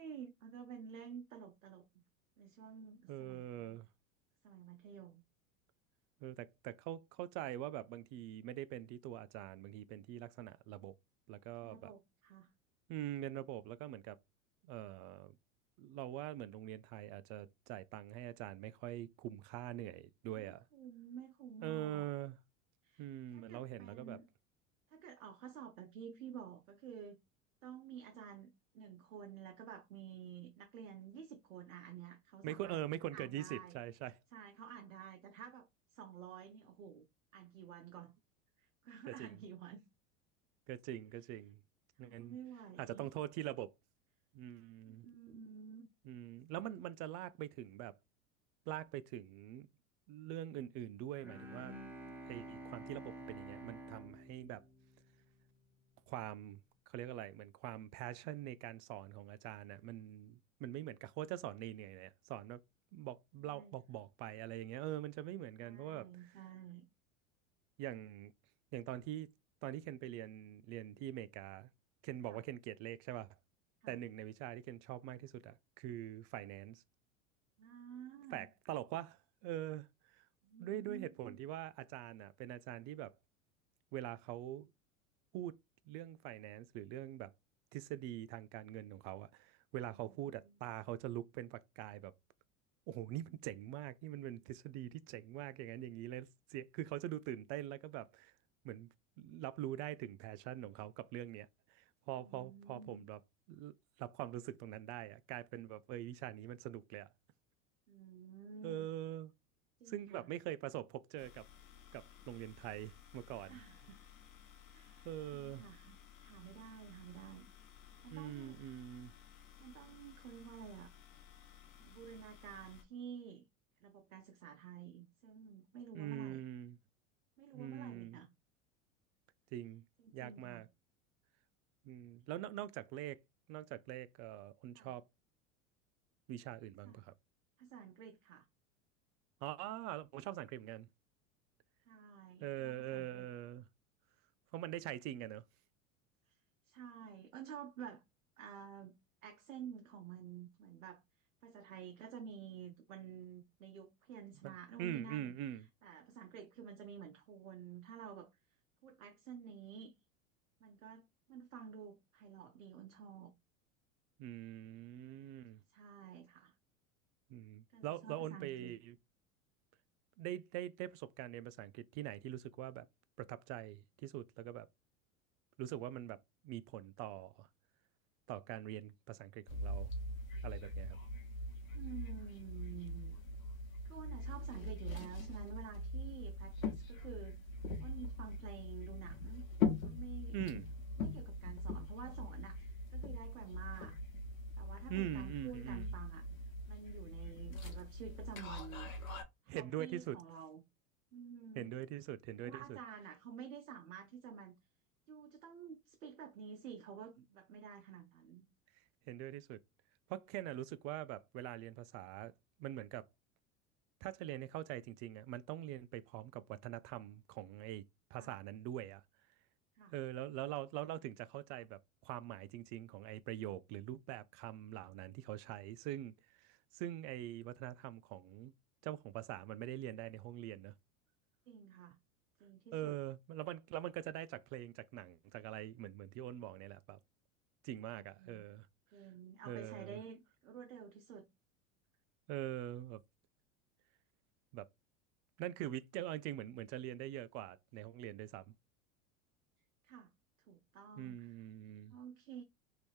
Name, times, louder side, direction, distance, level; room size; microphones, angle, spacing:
voice 1, 0.0-2.0 2.4-3.8 4.4-5.2 11.6-12.5 20.3-22.1 22.8-23.1 23.3-24.3 24.9-27.2 27.6-32.8 33.1-33.8 34.3-35.7 35.9-37.1 37.3-38.1 38.6-39.8 42.0-43.1 44.9-45.9 63.4-63.8 65.6-66.9 72.3-72.4 73.8-74.0 77.6-78.5 80.4-81.4 90.0-90.3 102.1-103.1 107.9-108.9 109.8-110.3 113.5-114.0 114.7-115.1 115.3-117.5 118.0-118.6 119.6-120.9 121.8-123.5 123.8-126.4 127.4-128.3 130.0-130.6 134.7-134.9 136.8-137.0 137.6-138.5 141.9-143.3 146.7-148.0 148.4-149.0 149.2-151.0 151.4-155.3 155.8-158.3 158.8-159.9 160.6-163.3 165.7-166.5 167.7-168.7 181.7-183.2 183.8-187.4 187.8-189.4 189.8-190.4 191.0-194.0 194.6-196.2 196.7-198.9 199.4-200.6 201.1-201.7 202.4-204.5 205.1-208.5 218.2-218.3 219.8-219.9 231.5-232.0 232.4-233.0 238.2-238.5 238.9-241.3 249.8-250.1 250.5-251.3 251.9-252.4, right 8 dB, 80° right, 0.7 m, -51 dB
voice 2, 3.1-3.9 6.2-11.0 11.3-11.9 12.9-14.2 14.6-15.3 15.8-20.7 21.6-22.4 23.0-24.2 32.4-34.2 39.1-39.4 40.7-41.6 42.0-42.4 42.8-43.7 44.3-45.1 46.0-47.9 48.7-49.7 50.1-51.8 52.3-54.6 56.1-56.6 56.9-62.6 62.9-66.1 67.8-68.3 68.7-69.3 69.6-71.7 72.0-73.3 73.9-76.8 78.3-80.3 80.6-83.1 83.9-84.7 85.3-85.5 85.9-87.3 87.7-92.1 92.9-98.3 98.6-98.9 99.2-103.2 103.5-107.1 108.6-109.3 109.9-111.5 111.9-113.6 115.0-115.6 118.1-119.1 125.9-126.8 127.5-128.2 129.5-129.8 130.1-130.7 131.8-133.2 133.5-135.0 136.3-137.1 139.4-140.9 142.4-143.7 144.5-145.4 154.4-155.7 164.2-165.6 167.3-169.0 170.2-172.9 173.2-174.7 175.6-177.5 178.3-179.9 180.4-181.0 190.3-190.7 194.9-195.9 199.5-200.2 201.6-202.8 209.1-209.6 210.1-212.3 212.6-213.1 214.0-217.8 218.1-219.0 219.9-228.5 228.8-230.7 232.7-237.0 237.6-238.7 239.5-240.0 242.3-243.0 244.5-244.7 245.4-248.5 251.0-251.9, right 13 dB, 45° right, 0.4 m, -44 dB
Bowed string instrument, 51.2-55.5, right 1 dB, 5° right, 1.0 m, -50 dB
sound 1, 111.2-122.8, left 9 dB, 60° left, 1.0 m, -59 dB
sound 2, 179.5-199.2, left 2 dB, 80° left, 1.1 m, -42 dB
2.9 x 2.7 x 3.3 m
hypercardioid pair, 90°, 40 cm